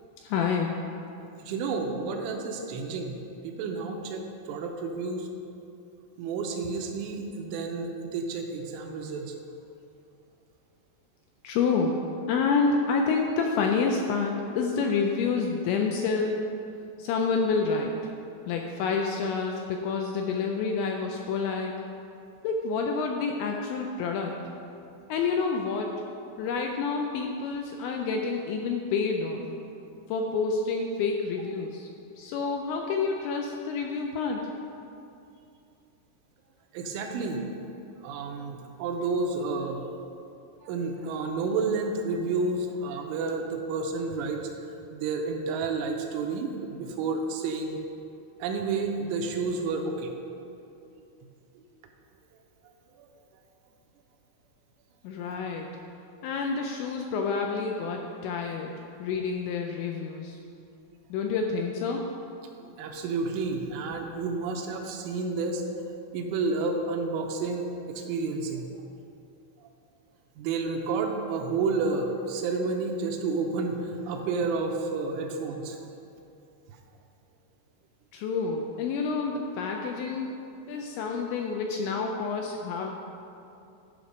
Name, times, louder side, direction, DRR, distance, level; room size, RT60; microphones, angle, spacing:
voice 1, 0.2-0.8 11.4-16.4 17.0-18.0 18.5-21.7 22.4-24.4 25.1-26.0 26.4-29.4 30.1-31.9 32.2-34.4 55.0-55.7 56.2-60.4 61.1-62.1 78.1-80.3 80.7-82.9, left 4 dB, 85° left, 2 dB, 2.7 m, -28 dB
voice 2, 1.4-3.2 3.4-5.3 6.2-9.3 36.7-37.4 38.0-39.8 40.6-44.4 44.9-47.8 48.4-50.1 53.0-53.1 62.6-65.6 66.1-68.7 70.4-75.8, right 4 dB, 85° right, 2 dB, 3.0 m, -30 dB
11.5 x 5.9 x 5.1 m, 2.6 s
omnidirectional pair, 5.7 m